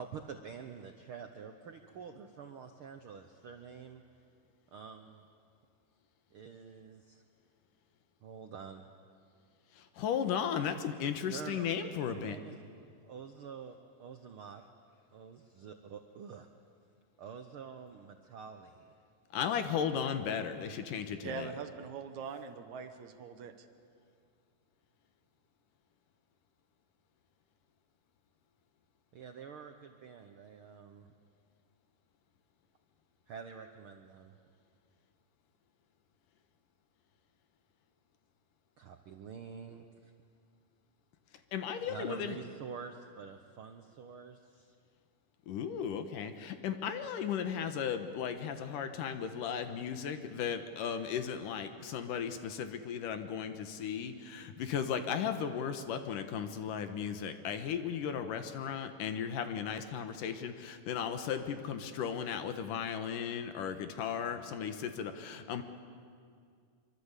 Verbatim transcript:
I'll put the band in the chat. They're pretty cool. They're from Los Angeles. Their name um, is... Hold on. Hold on. That's an interesting They're, name for a band. Ozo... Ozomat... Ozo... Ozo Matali. I like Hold On better. They should change it to Yeah, the husband Hold On and the wife is Hold It. Yeah, they were a good band. I um, highly recommend them. Copy link. Am I the only one that... Not a resource, but a fun source. Ooh, okay. Am I the only one that has a like has a hard time with live music that um, isn't like somebody specifically that I'm going to see? Because like I have the worst luck when it comes to live music. I hate when you go to a restaurant and you're having a nice conversation, then all of a sudden people come strolling out with a violin or a guitar. Somebody sits at a um.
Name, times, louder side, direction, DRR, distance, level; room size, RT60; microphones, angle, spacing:
voice 1, 0.0-4.0 4.7-5.2 6.3-7.2 8.2-8.9 11.3-11.7 12.1-12.6 13.0-14.6 15.1-16.5 17.2-18.9 29.1-31.1 33.3-34.4 38.8-40.1 41.8-44.7, right 6 dB, 90° right, 6 dB, 1.1 m, -47 dB
voice 2, 10.0-12.4 19.3-21.5 41.5-42.3 45.5-65.6, left 7 dB, 75° left, 8 dB, 2.7 m, -35 dB
voice 3, 21.2-23.7, right 5 dB, 65° right, 8 dB, 2.3 m, -42 dB
24.5 x 24.5 x 8.3 m, 2.2 s
omnidirectional pair, 3.9 m